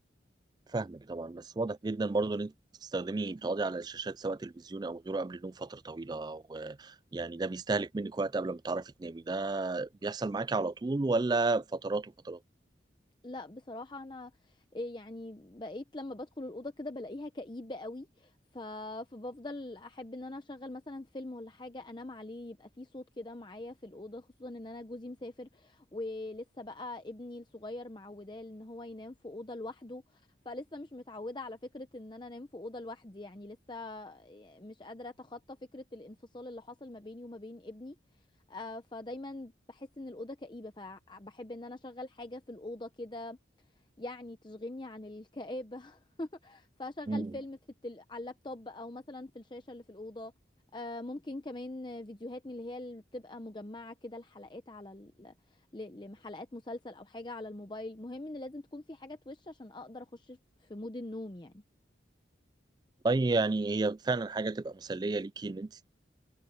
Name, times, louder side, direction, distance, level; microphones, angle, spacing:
voice 1, 0.7-2.5 2.8-12.4 47.1-47.4 63.0-65.9, right 3 dB, 20° right, 0.3 m, -32 dB
voice 2, 13.2-38.0 38.5-43.4 44.0-50.3 50.7-61.6, left 2 dB, 25° left, 0.7 m, -43 dB
head